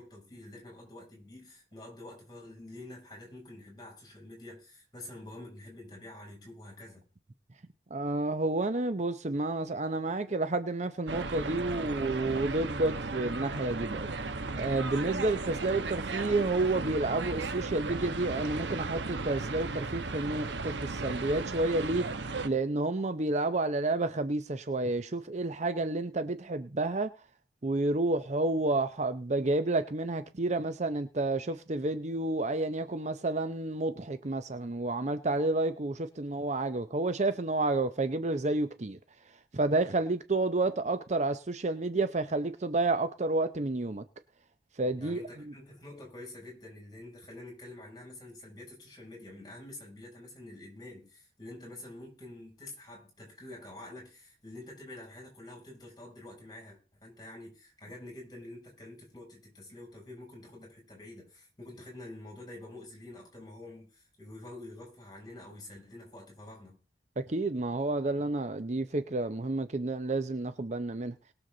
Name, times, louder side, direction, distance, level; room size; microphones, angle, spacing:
voice 1, 0.0-7.0 45.0-66.8, left 1 dB, 25° left, 6.7 m, -47 dB
voice 2, 7.9-14.1 14.6-27.1 27.6-39.0 39.3-44.0 44.8-45.2 67.2-71.2, right 2 dB, 40° right, 0.7 m, -30 dB
walking to pioneer square, 11.1-22.5, right 3 dB, 85° right, 1.1 m, -35 dB
21.0 x 7.1 x 3.9 m
head